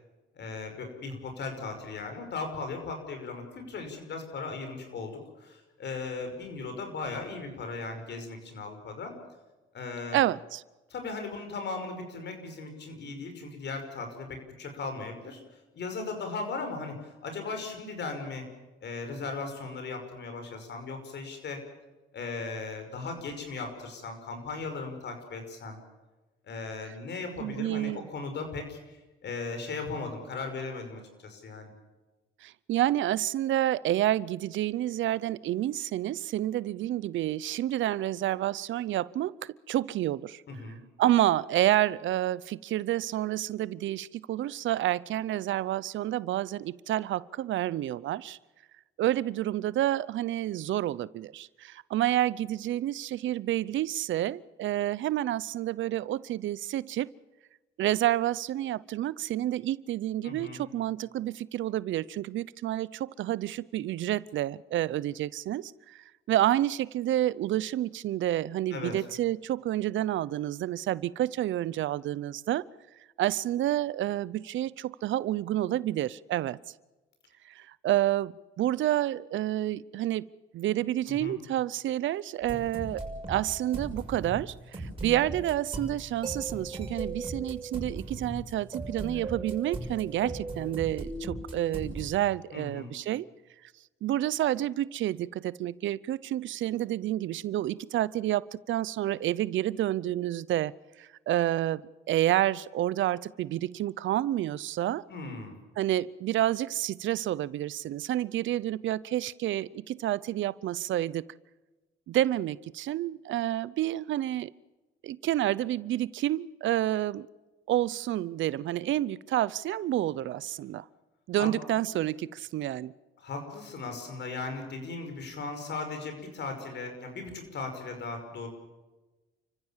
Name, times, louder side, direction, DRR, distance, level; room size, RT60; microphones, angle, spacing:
voice 1, 0.4-9.2 9.7-10.2 10.9-15.4 15.7-18.5 18.8-21.6 22.1-25.8 26.4-31.7 40.5-40.8 60.2-60.6 68.7-69.0 81.1-81.4 92.5-92.9 105.1-105.5 121.3-121.5 123.2-128.5, left 3 dB, 60° left, 6 dB, 5.8 m, -37 dB
voice 2, 10.1-10.6 27.4-28.1 32.4-39.3 39.7-40.4 41.0-48.4 49.0-57.1 57.8-72.6 73.2-76.6 77.4-80.3 80.5-93.3 93.6-93.7 94.0-100.7 101.0-101.8 102.1-105.0 105.8-111.3 112.1-114.5 115.0-117.3 117.7-120.8 121.3-122.9, right 13 dB, 75° right, 21 dB, 0.7 m, -29 dB
sound 1, 82.4-92.1, right 2 dB, 25° right, 6.5 m, -38 dB
29.5 x 15.0 x 7.3 m, 1.2 s
cardioid pair, 90°, 20 cm